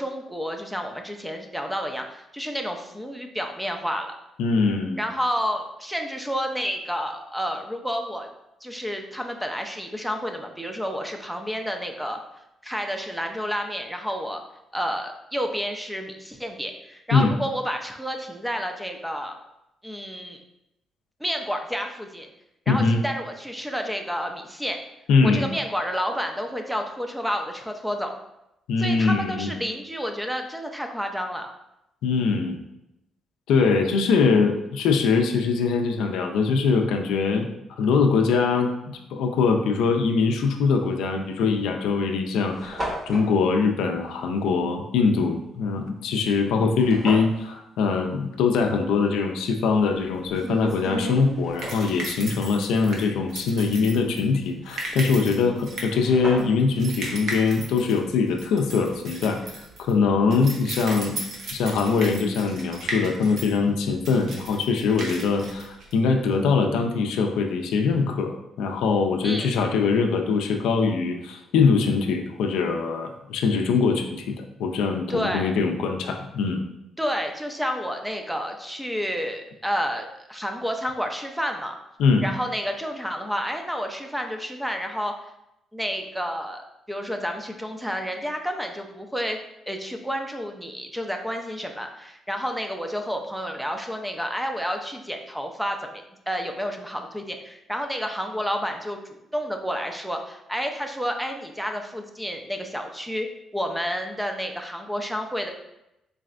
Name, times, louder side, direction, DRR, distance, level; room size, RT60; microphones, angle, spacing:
voice 1, 0.0-4.1 5.0-8.3 8.6-12.2 12.6-14.4 14.7-19.4 19.8-20.4 21.2-22.3 22.7-24.8 25.2-28.1 28.8-31.5 69.2-69.6 75.1-75.5 77.0-81.7 82.2-85.1 85.7-89.4 89.7-95.9 96.3-99.0 99.3-103.3 103.5-105.5, equal, 5° right, 4 dB, 0.5 m, -30 dB
voice 2, 4.4-5.0 17.1-17.3 22.7-23.0 25.1-25.5 28.7-29.5 32.0-32.6 33.5-37.5 37.8-61.2 61.5-76.6 82.0-82.3, left 4 dB, 85° left, 4 dB, 0.4 m, -22 dB
sound 1, 40.9-41.1 41.8-41.9 42.1-42.2 42.4-43.3 46.7-47.4 50.3-50.4 51.0-52.1 55.5-55.6 55.8-56.8, equal, 30° right, 1.2 m, -35 dB
Keys Rattling, 49.7-66.4, right 2 dB, 70° right, 0.8 m, -35 dB
4.0 x 3.2 x 2.4 m, 0.88 s
cardioid pair, 90°, 0 cm